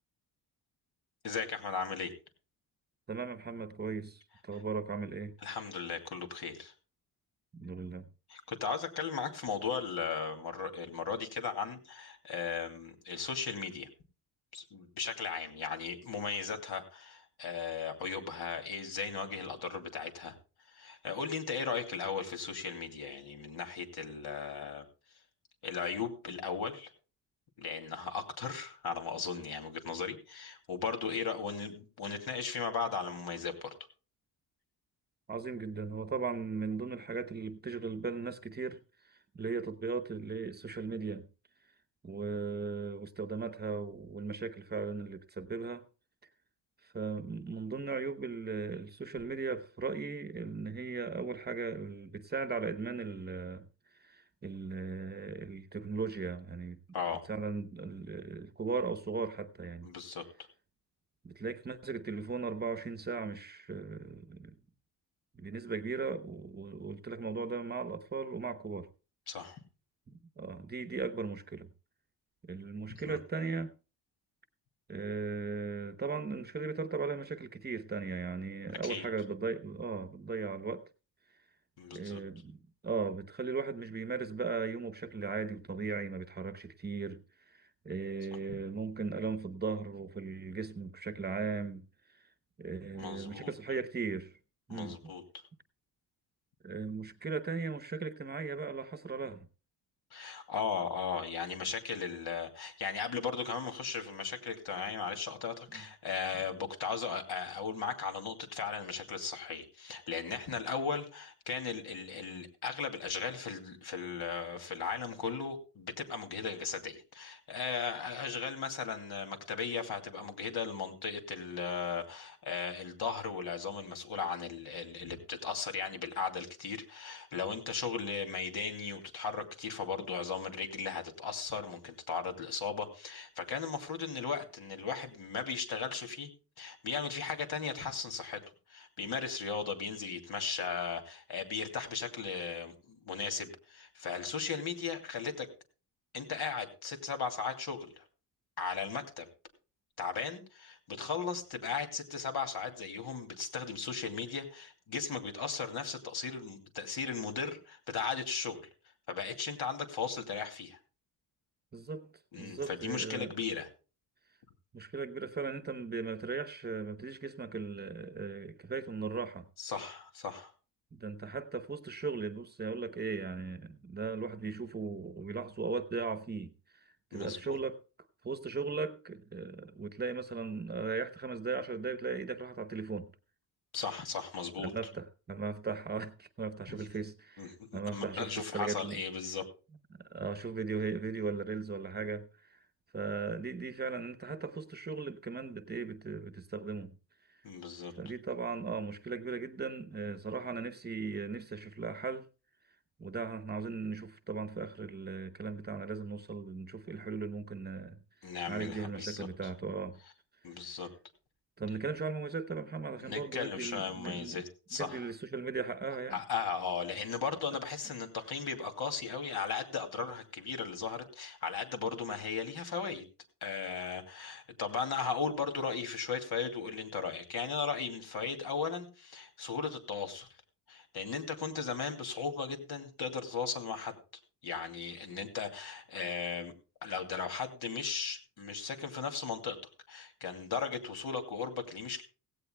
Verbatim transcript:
ازيك يا احمد، عامل ايه؟ تمام يا محمد، كويس. انت اخبارك عامل ايه؟ الحمد لله، كله بخير. الحمد لله. كنت عاوز اتكلم معاك في موضوع المرة, المرة دي كده عن آم، السوشيال ميديا بشكل عام، يعني مميزاتها، آه، عيوبها ايه، ازاي نواجه الاضرار بتاعتها. آه، قول لي انت ايه رأيك الاول في السوشيال ميديا، يعني من ناحية ال- آه، العيوب الاول، لانها اكتر على ما اظن، يعني من وجهة نظري. وبرضو ايه رأ... ون... ونتناقش فيما بعد على المميزات برضو. عظيم جدا. هو طبعا من ضمن الحاجات اللي بتشغل بال ناس كتير اللي هي تطبيقات اللي هي السوشيال ميديا و... واستخداماتها والمشاكل فعلا اللي بتسببها. فمن ضمن عيوب ال- السوشيال ميديا في رأيي إن هي أول حاجة بتساعد على إدمان ال... ال... التكنولوجيا، يعني اه، بتساعد ال- الكبار أو الصغار حتى يعني. بالظبط. بتلاقيك ماسك التليفون أربعة وعشرين ساعة، مش بنسبة كبيرة، و- وقلت لك الموضوع ده مع الأطفال ومع الكبار. صح. آه، دي دي أكبر مشكلة. المشكلة مم. التانية، آه، طبعا المشكلة دي بيترتب عليها مشاكل كتير تانية. يعني أول اكيد. حاجة بتضيع آه بتضيع الوقت. آه بالظبط. آه، بتخلي الواحد مش بيمارس بقى يومه بشكل عادي وطبيعي، ما بيتحركش كتير. صح. آه، ممكن ألم في الظهر وفي الجسم بشكل عام. آه، مشاكل مظبوط. صحية كتير. مم. مظبوط. آه، مشكلة تانية، مشاكل اجتماعية بقى لا حصر لها. اه اه، يعني مشاكل ال يعني قبل برضو كمان ما نخش في المشاكل الاجتماعيه، معلش قطعتك. آه كنت عاوز أ- اقول معاك على نقطه فعلا المشاكل الصحيه. لان احنا الاول كان ال ال ال اغلب الاشغال في ال في ال في العالم كله بتبقى مجهده جسديا. آه اشغال مثلا مكتبيه، فهتبقى مجهده لمنطقه ال- آه الظهر والعظام المسؤوله عن ال- ال- اللي بتتاثر يعني بالقعده الكتير. لو انت شغل ميداني وبتتحرك كتير، فبرضه عظام الرجل هتتأثر، ممكن تتعرض لإصابة. فكان المفروض ان الوقت ان الواحد ما بيشتغلش فيه، بيعمل فيه حاجة تانية تحسن صحته. بيمارس رياضة، بينزل يتمشى، آه، بيرتاح بشكل آه، مناسب. فالسوشيال ميديا خلتك انت قاعد ست سبع ساعات شغل على المكتب، تعبان، بتخلص تبقى قاعد ست سبع ساعات زيهم بتستخدم السوشيال ميديا. جسمك بيتأثر نفس التأثير التأثير المضر بتاع عادة الشغل، فبقتش انت عندك فواصل تريح فيها. بالظبط مم، بالظبط. فدي مشكلة هي كبيرة. مشكلة كبيرة فعلا. انت ما ما بتريحش، ما بتديش جسمك ال- آه، كفايته من الراحة. صح صح. ده انت حتى في وسط الشغل، بص يقول لك ايه يعني، ده الواحد بيشوفه وبيلاحظه اوقات بيقع فيه. تبقى في مظبوط. شغلك، في وسط شغلك، آه، وتلاقي مثلا ريحت خمس دقايق عشر دقايق، تلاقي ايدك راحت على التليفون. صح صح. لما مظبوط. افتح لما افتح لما افتح اشوف الفيس. لما افتح اما اشوف اشوف حاجات، حصل ايه بالظبط. اشوف فيديو فيديو ولا ريلز ولا حاجة. فدي دي فعلا انت حتى في وسط الشغل كمان بت ايه بت بتستخدمه. فدي بالظبط. طبعا اه مشكلة كبيرة جدا. آه، صراحة انا نفسي نفسي اشوف لها حل. وده احنا عاوزين نشوف طبعا في اخر الكلام بتاعنا، لازم نوصل نشوف ايه الحلول اللي ممكن ن- نعالج بيها نعملها المشاكل بالظبط. بتاعته. اه. بالظبط. طب نتكلم شوية عن المميزات طبعا يا محمد، عشان برضه نتكلم ندي شوية عن ال... مميزات، ندي صح. للسوشيال ميديا حقها يعني. حقها، اه، لان برضو انا بحس ان التقييم بيبقى قاسي قوي على قد اضرارها الكبيره اللي ظهرت، على قد برضو ما هي ليها فوائد. آه طب انا هقول برضو رايي في شويه فوائد، وقول لي انت رايك. يعني انا رايي من الفوائد اولا سهوله التواصل. لان انت كنت زمان بصعوبة جدا تقدر تتواصل مع حد، يعني ان انت آم، لو ده لو حد مش مش ساكن في نفس منطقتك، كان درجة وصولك وقربك ليه مش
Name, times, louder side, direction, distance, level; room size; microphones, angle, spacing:
voice 1, 1.2-2.1 4.5-4.6 5.4-6.7 8.3-13.9 14.5-20.4 20.7-24.8 25.6-26.9 27.6-33.7 56.9-57.2 59.8-60.2 69.3-69.6 72.9-73.2 78.8-79.0 81.8-82.2 92.9-93.5 94.7-95.2 100.1-136.3 136.6-138.4 138.7-145.5 146.1-148.0 148.6-149.3 150.0-158.6 159.1-160.8 162.3-163.7 169.6-170.5 177.1-177.6 183.7-184.7 186.7-186.8 187.4-189.4 197.4-197.9 208.2-209.5 210.4-210.9 213.0-215.0 216.1-223.0 223.4-230.3 230.7-233.9 234.4-236.5 236.8-242.0, left 6 dB, 70° left, 2.7 m, -37 dB
voice 2, 3.1-5.4 7.5-8.1 35.3-41.3 42.0-45.8 46.8-53.7 54.0-56.8 57.3-59.9 61.2-64.6 65.3-68.9 70.1-71.7 72.4-73.7 74.9-80.9 81.9-91.9 92.6-94.3 94.7-95.1 96.6-99.5 105.7-105.8 161.7-162.1 162.4-163.3 164.7-169.5 170.9-176.5 176.8-177.8 178.2-183.1 184.6-189.0 190.0-192.6 192.9-197.0 198.0-202.3 203.0-208.0 208.5-210.0 210.5-210.6 211.6-214.4 214.7-216.2, right 4 dB, 25° right, 0.9 m, -38 dB
17.0 x 16.0 x 2.2 m
cardioid pair, 130°, 40 cm